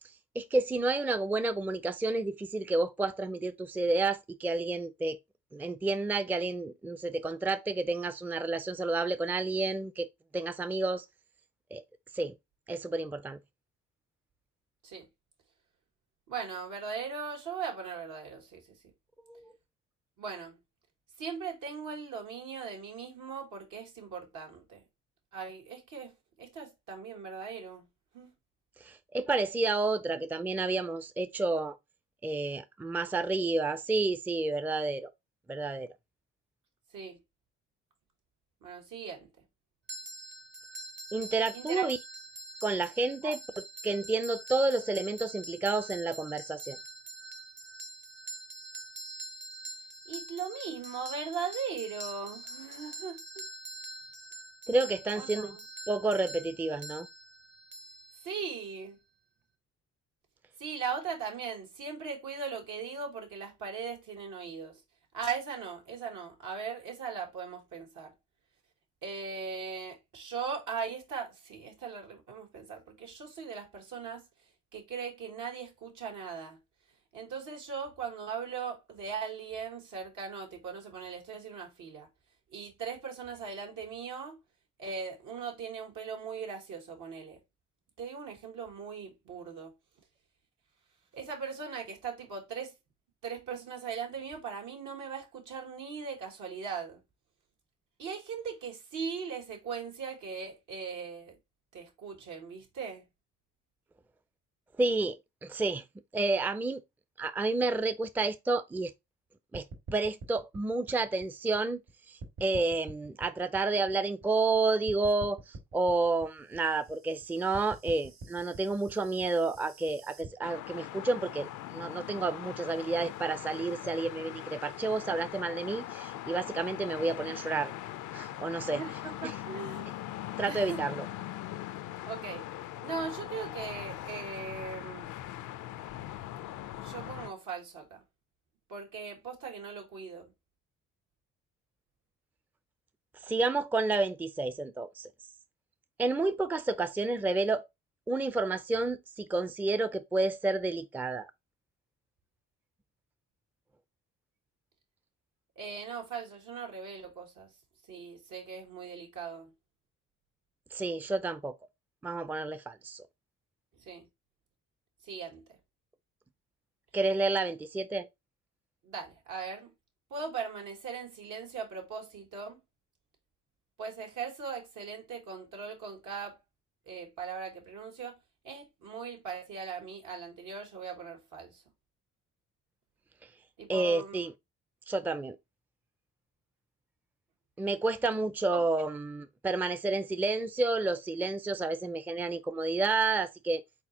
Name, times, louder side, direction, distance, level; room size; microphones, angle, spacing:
voice 1, 0.4-5.2 5.5-10.1 10.3-11.0 11.7-11.8 12.1-12.3 12.7-13.4 19.3-19.4 28.8-31.8 32.2-35.1 35.5-35.9 41.1-42.0 42.6-43.4 43.8-46.8 54.7-55.6 55.9-57.1 104.8-105.8 106.1-106.8 107.2-108.9 109.5-109.6 109.9-111.8 112.1-127.7 128.1-128.8 130.4-131.0 143.2-145.1 146.0-147.7 148.1-151.3 160.7-161.6 162.0-163.0 166.9-168.1 183.7-184.3 184.9-185.4 187.6-193.6, right 3 dB, 5° right, 0.4 m, -30 dB
voice 2, 16.3-18.6 20.2-20.6 21.2-24.8 25.3-26.1 26.4-27.8 28.1-28.3 36.9-37.2 38.6-39.3 41.5-41.9 43.2-43.3 50.0-53.2 55.1-55.6 58.2-59.0 60.6-64.8 65.1-68.1 69.0-74.2 74.7-76.6 77.1-82.1 82.5-84.4 84.8-87.4 88.0-89.7 91.1-92.7 93.2-97.0 98.0-101.3 101.7-103.0 128.7-129.9 130.4-130.8 132.1-132.5 132.8-135.1 136.8-138.0 138.7-140.3 155.6-157.5 157.9-159.5 163.8-164.1 165.0-165.4 168.8-169.7 170.1-172.6 173.8-176.4 176.9-178.2 178.4-181.6 183.6-184.2 188.5-188.7, right 6 dB, 80° right, 1.7 m, -39 dB
sound 1, 39.9-58.7, right 2 dB, 35° right, 0.7 m, -45 dB
sound 2, 109.5-111.9 112.2-114.6 114.9-120.3, right 3 dB, 65° right, 2.0 m, -46 dB
sound 3, 120.4-137.3, left 14 dB, 80° left, 0.5 m, -41 dB
4.3 x 4.1 x 2.8 m
cardioid pair, 90°, 30 cm